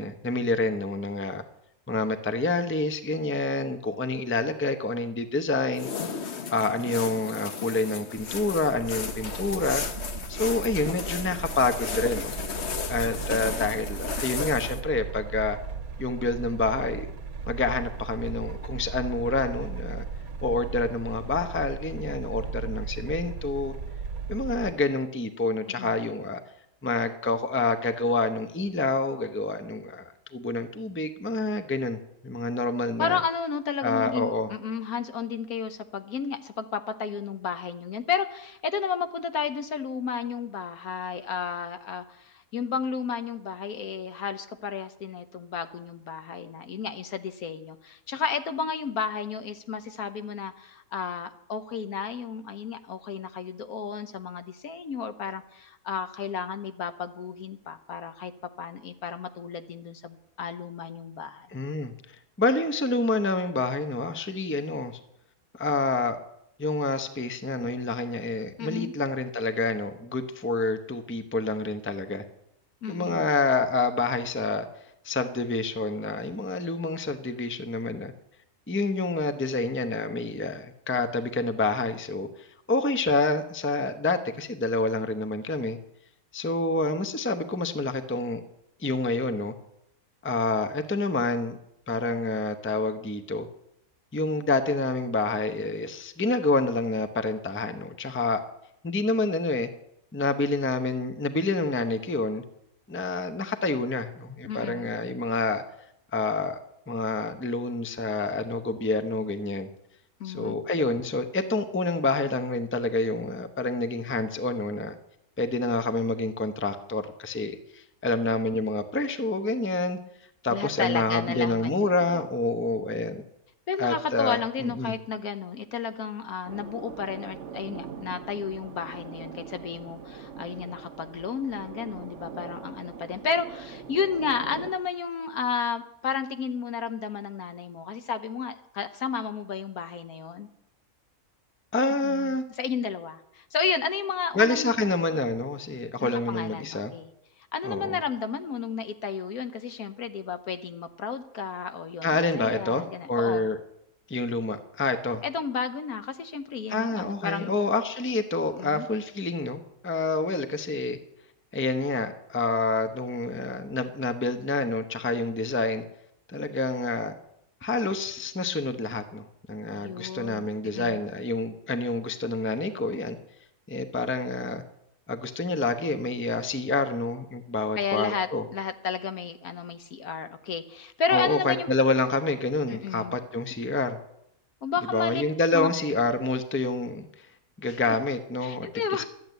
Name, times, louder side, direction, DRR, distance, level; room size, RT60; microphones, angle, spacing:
voice 1, 0.0-1.4 1.9-5.9 6.5-9.8 10.3-12.3 12.9-15.6 16.0-17.1 17.5-20.0 20.4-23.7 24.3-26.4 26.8-33.2 33.8-34.5 61.5-61.9 62.4-65.0 65.5-66.2 66.6-72.2 72.9-74.7 75.0-78.1 78.7-85.8 86.3-88.4 88.8-89.5 90.2-91.6 91.9-93.5 94.1-98.4 98.8-99.7 100.1-102.4 102.9-105.6 106.1-106.6 106.9-109.7 110.2-114.9 115.4-120.0 120.4-123.2 123.8-124.9 141.7-142.4 144.3-146.9 147.6-148.0 152.0-152.8 153.1-153.6 154.1-155.2 156.7-161.0 161.5-165.8 166.3-167.1 167.6-173.2 173.7-174.6 175.1-178.4 181.1-184.0 184.9-187.3 187.6-189.0, left 3 dB, 15° left, 9 dB, 0.5 m, -27 dB
sound 1, 5.7-14.8, left 6 dB, 55° left, 1.0 m, -34 dB
sound 2, 8.2-24.7, right 5 dB, 75° right, 1.8 m, -36 dB
voice 2, 33.0-58.3 58.6-61.5 68.6-68.9 72.8-73.3 104.5-105.0 110.2-110.6 120.5-122.3 123.7-140.5 142.0-144.7 146.0-147.1 147.5-153.5 155.2-157.6 158.5-158.9 169.7-171.0 177.8-181.7 182.7-183.2 184.6-185.2 185.5-185.7 187.6-187.8 188.4-189.0, left 6 dB, 85° left, 11 dB, 1.4 m, -32 dB
sound 3, 126.5-134.7, right 6 dB, 55° right, 1.2 m, -42 dB
12.0 x 8.6 x 9.2 m, 0.80 s
omnidirectional pair, 1.5 m